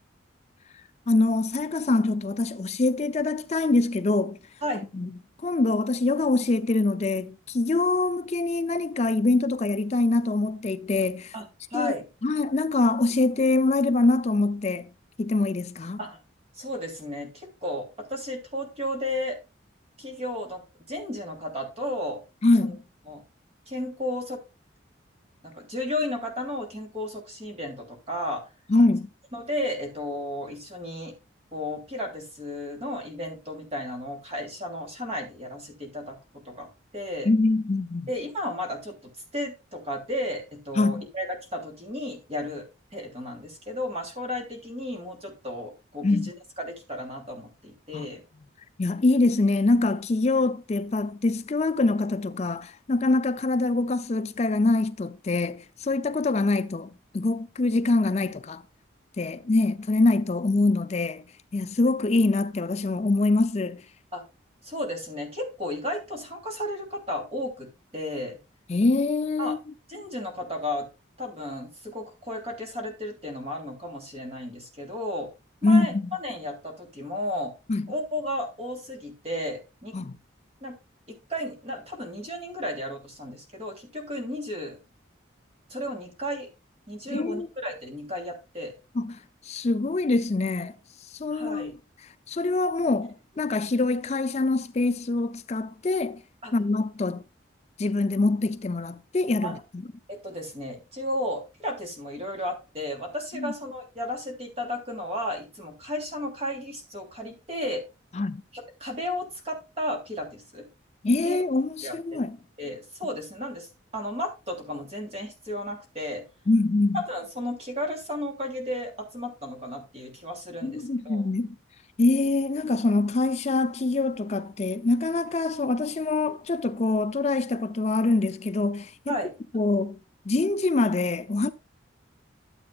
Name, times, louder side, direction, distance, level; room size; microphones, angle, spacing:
voice 1, 1.1-4.4 4.9-5.1 5.4-11.3 11.7-11.9 12.2-14.9 15.2-16.0 22.4-22.8 28.7-29.1 37.3-38.1 40.8-41.1 46.0-46.3 47.9-48.1 48.8-58.6 59.2-61.2 61.5-63.9 68.7-69.6 75.6-76.1 77.7-77.9 79.9-80.1 87.1-87.5 89.0-91.7 92.3-96.2 96.5-97.2 97.8-99.6 103.3-103.5 108.2-108.4 111.0-112.4 116.5-117.0 120.6-121.6 122.0-129.2 129.5-130.0 130.3-131.5, left 2 dB, 35° left, 0.4 m, -24 dB
voice 2, 11.3-12.0 16.0-16.2 16.5-19.4 20.0-20.6 20.9-22.2 22.6-22.7 23.1-23.2 23.7-24.4 25.4-28.5 29.3-31.1 31.5-36.2 36.4-36.7 36.9-37.3 38.1-38.9 39.3-41.3 41.5-48.2 64.1-64.2 64.6-67.7 67.9-68.4 69.4-69.6 69.9-70.9 71.2-75.3 75.6-75.9 76.2-77.5 77.9-80.0 80.6-80.7 81.1-84.8 85.7-86.5 86.9-88.7 91.3-91.7 96.4-96.5 99.4-99.6 100.1-107.8 108.5-110.7 111.2-111.4 111.8-112.2 112.6-116.2 116.9-121.2 129.1-129.3, left 1 dB, 30° right, 2.9 m, -33 dB
12.5 x 7.8 x 2.4 m
head